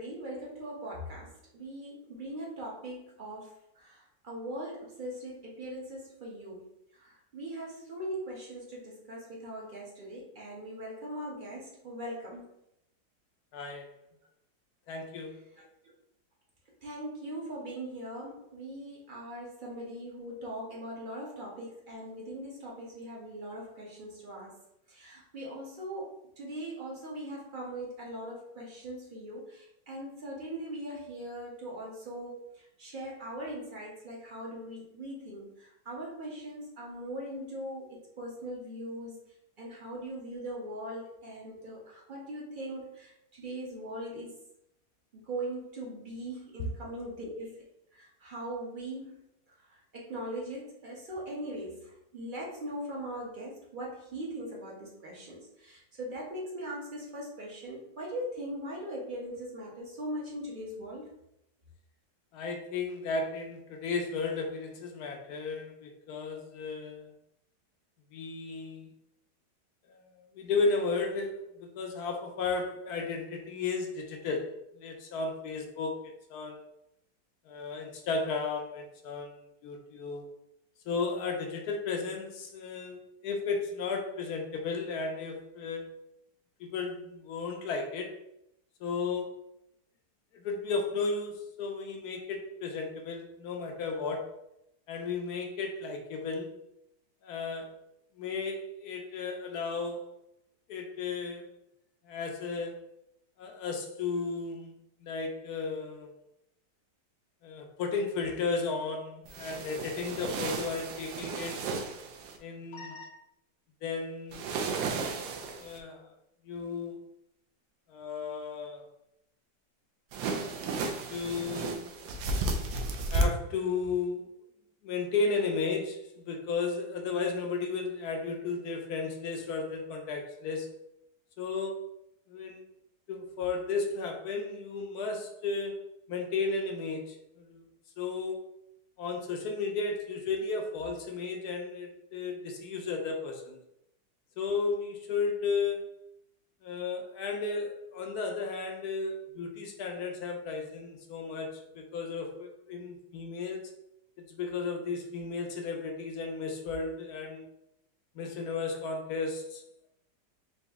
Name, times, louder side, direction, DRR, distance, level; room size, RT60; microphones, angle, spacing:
voice 1, 0.0-6.6 6.9-12.4 15.6-15.7 16.8-24.6 24.9-39.2 39.6-44.4 45.1-47.7 47.9-49.2 49.9-61.1, right 1 dB, 40° right, -3 dB, 0.7 m, -40 dB
voice 2, 13.5-13.9 14.9-15.4 62.3-67.1 68.1-68.9 69.9-76.6 77.5-80.3 80.9-85.9 86.6-88.2 88.8-89.4 90.3-94.4 94.9-96.6 97.2-97.7 98.2-100.1 100.7-101.5 102.1-102.9 103.4-104.7 105.0-106.1 107.4-111.7 112.4-113.1 113.8-114.5 115.6-116.1 116.4-117.0 117.9-118.9 121.1-121.9 123.1-124.3 124.8-130.7 131.4-131.9 132.3-132.6 133.1-137.6 138.0-138.5 139.0-143.6 144.4-145.8 146.6-153.7 154.2-157.5 158.2-159.6, left 4 dB, 70° left, 3 dB, 1.0 m, -34 dB
sound 1, 109.3-112.4 114.3-115.8 120.1-123.2, right 3 dB, 75° right, 1.1 m, -33 dB
4.0 x 2.6 x 3.4 m, 0.80 s
omnidirectional pair, 1.9 m